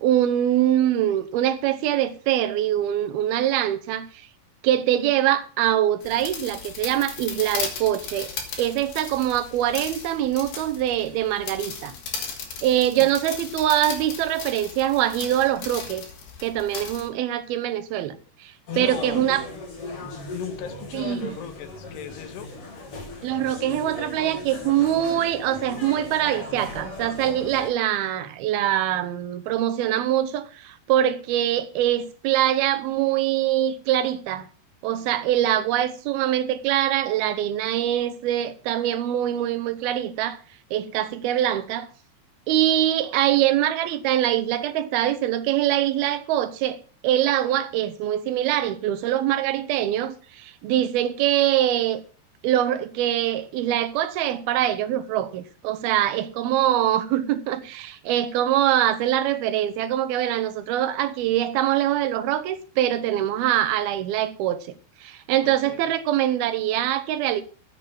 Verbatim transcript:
un, una especie de ferry, un, una lancha que te lleva a otra isla que se llama Isla de Coche. Esa está como a cuarenta minutos de, de Margarita. Eh, yo no sé si tú has visto referencias o has ido a Los Roques, que también es, un, es aquí en Venezuela, pero no, que es una... Nunca he escuchado sí. de Los Roques, ¿qué es eso? Los Roques es otra playa que es muy, o sea, es muy paradisíaca. O sea, la, la, la promociona mucho porque es playa muy clarita. O sea, el agua es sumamente clara, la arena es de, también muy, muy, muy clarita, es casi que blanca. Y ahí en Margarita, en la isla que te estaba diciendo que es la Isla de Coche, el agua es muy similar. Incluso los margariteños dicen que, los, que Isla de Coche es para ellos Los Roques. O sea, es como, es como hacen la referencia, como que bueno, nosotros aquí estamos lejos de Los Roques, pero tenemos a, a la Isla de Coche. Entonces te recomendaría que realices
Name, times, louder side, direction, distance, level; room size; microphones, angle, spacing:
voice 1, 0.0-4.1 4.6-8.3 8.6-11.9 12.6-16.0 16.4-19.4 20.9-21.3 23.2-34.5 34.8-40.4 40.7-41.9 42.5-46.8 47.0-52.0 52.4-64.7 65.0-67.4, right 12 dB, 75° right, 2.7 m, -23 dB
sound 1, 6.0-17.1, left 6 dB, 75° left, 4.4 m, -36 dB
voice 2, 14.2-14.9 18.7-19.4 20.3-22.5 35.3-35.7 65.4-65.9, left 10 dB, 90° left, 3.5 m, -38 dB
sound 2, 18.7-27.7, left 2 dB, 40° left, 3.3 m, -37 dB
14.0 x 8.6 x 5.9 m
omnidirectional pair, 4.6 m